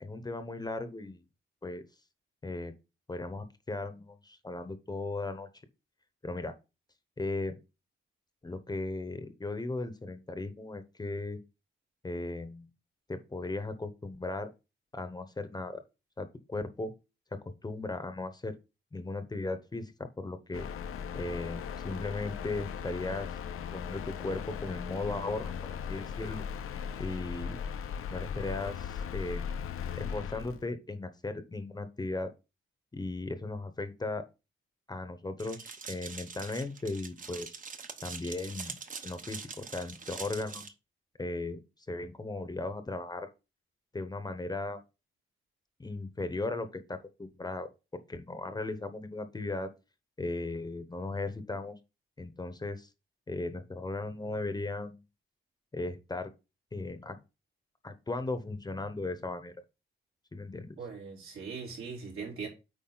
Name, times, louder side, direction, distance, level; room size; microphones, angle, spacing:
voice 1, 0.0-1.2 1.6-1.8 2.4-2.7 3.1-5.5 6.2-6.6 7.2-7.6 8.4-11.4 12.0-12.7 13.1-14.5 14.9-15.8 16.2-16.9 17.3-18.5 18.9-20.7 21.1-23.3 23.7-25.5 25.9-26.4 27.0-27.6 28.1-29.5 29.9-32.3 32.9-34.2 34.9-37.5 38.0-38.8 39.0-40.7 41.2-41.6 41.9-43.3 43.9-44.8 45.8-49.7 50.2-51.7 52.2-52.9 53.3-55.0 55.7-56.3 56.7-57.2 57.8-59.5 60.3-60.7, left 2 dB, 20° left, 0.9 m, -37 dB
sound 1, 20.5-30.7, left 7 dB, 85° left, 0.8 m, -38 dB
sound 2, 35.4-40.7, right 5 dB, 40° right, 0.9 m, -44 dB
voice 2, 60.8-62.5, right 5 dB, 80° right, 4.0 m, -40 dB
8.7 x 4.9 x 3.9 m
wide cardioid pair, 145°, 21 cm